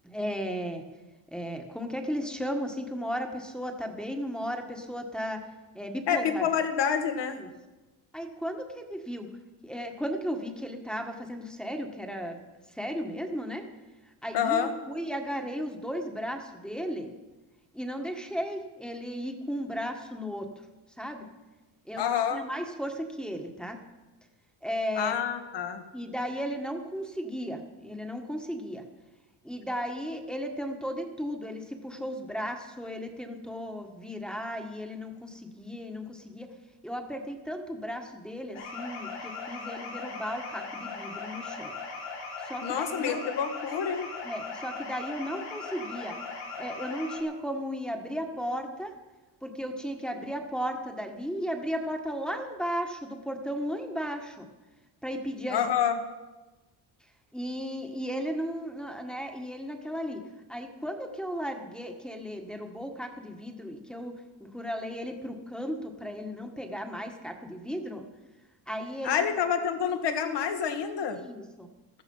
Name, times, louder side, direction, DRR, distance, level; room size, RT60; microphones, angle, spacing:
voice 1, 0.0-0.8 1.3-5.4 5.8-6.5 7.4-7.5 8.1-9.3 9.6-12.4 12.7-13.6 14.2-17.1 17.7-20.5 21.0-21.2 21.9-22.0 22.3-23.8 24.6-25.1 25.9-28.8 29.4-36.5 36.8-41.7 42.4-43.2 44.2-46.2 46.6-49.0 49.4-54.5 55.0-55.7 57.3-60.2 60.5-68.0 68.7-69.2 71.1-71.7, equal, ahead, 3 dB, 1.7 m, -35 dB
voice 2, 6.1-7.4 14.3-14.7 22.0-22.4 25.0-25.8 42.6-44.1 55.5-56.0 69.0-71.2, left 8 dB, 60° left, 7 dB, 1.9 m, -28 dB
sound 1, 38.5-47.2, left 4 dB, 75° left, 5.6 m, -39 dB
15.5 x 13.5 x 5.6 m, 1.1 s
cardioid pair, 115°, 47 cm